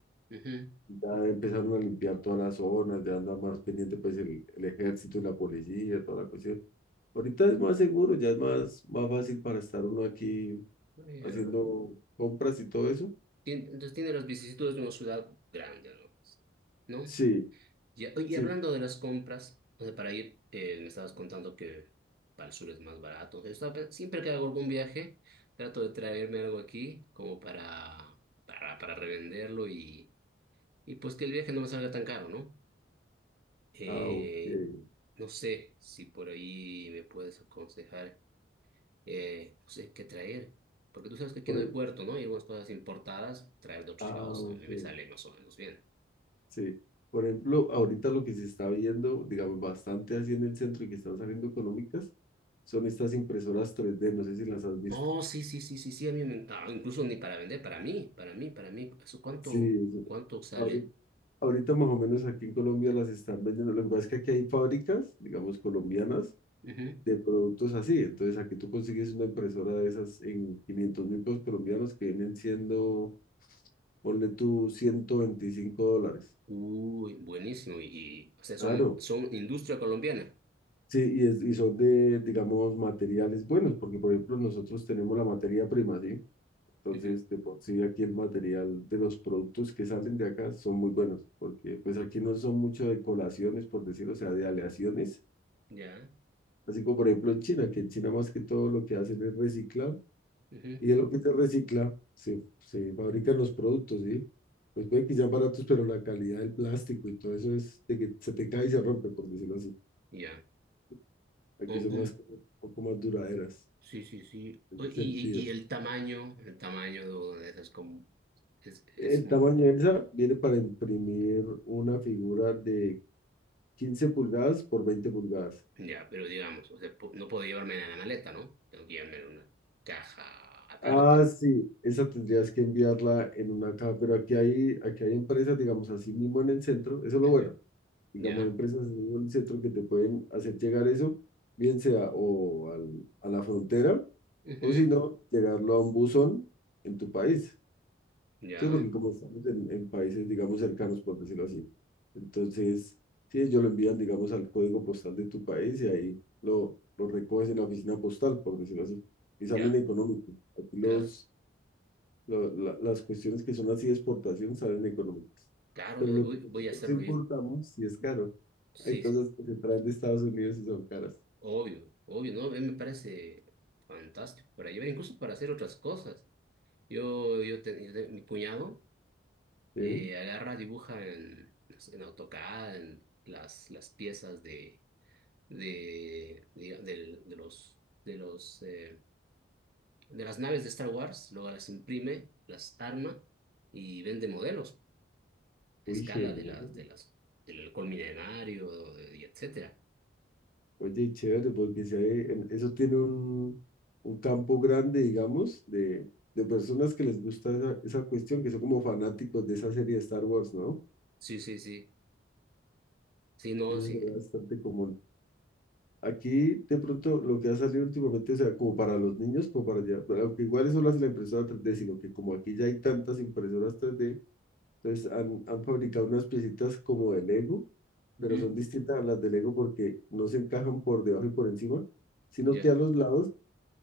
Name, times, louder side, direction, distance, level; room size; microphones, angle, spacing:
voice 1, 0.3-0.7 11.0-11.6 13.5-16.3 16.9-17.2 18.0-19.5 19.8-21.8 22.4-28.2 28.5-30.1 30.9-32.5 33.7-34.6 35.2-38.1 39.1-40.5 40.9-45.8 54.9-59.7 60.1-60.9 66.6-67.0 76.5-80.3 86.9-87.2 95.7-96.2 100.5-100.9 110.1-110.4 111.7-112.2 113.8-118.1 118.6-119.5 125.8-129.5 129.9-131.0 137.2-137.5 138.2-138.5 144.4-144.9 148.4-148.9 159.5-159.7 160.8-161.1 165.8-167.2 168.7-169.2 171.4-173.4 173.9-176.2 176.9-178.8 179.8-181.5 181.8-183.0 183.3-184.8 185.5-187.7 188.1-189.0 190.1-193.2 193.7-194.7 195.9-197.1 197.5-199.7 211.2-211.8 213.4-214.1 228.2-228.6 232.5-232.7, right 2 dB, 55° right, 2.0 m, -39 dB
voice 2, 1.0-6.6 7.1-10.6 11.2-13.1 17.1-17.4 18.4-18.5 33.9-34.8 41.5-41.7 44.0-44.9 46.6-46.7 47.1-52.0 52.7-54.9 59.5-60.0 60.6-60.8 61.4-66.3 67.1-73.1 74.0-76.2 78.6-78.9 80.9-86.2 86.8-95.1 96.7-100.0 100.8-101.9 102.2-102.4 102.7-104.2 104.8-107.6 107.9-109.7 111.6-112.1 112.8-113.5 114.7-115.4 119.0-123.0 123.8-125.5 130.8-137.5 138.1-141.1 141.6-144.0 144.6-146.4 146.8-147.5 148.6-151.6 152.1-152.8 153.3-156.2 156.4-156.7 157.0-159.0 159.4-160.2 160.7-161.1 162.3-165.2 166.0-166.2 166.9-168.3 168.8-171.1 179.8-180.0 195.9-196.7 200.8-203.5 204.0-206.1 206.4-210.8 213.7-214.9 216.0-224.1 224.8-227.6 228.2-231.8 232.3-233.3, left 1 dB, 50° left, 2.9 m, -30 dB
10.5 x 6.2 x 6.7 m
head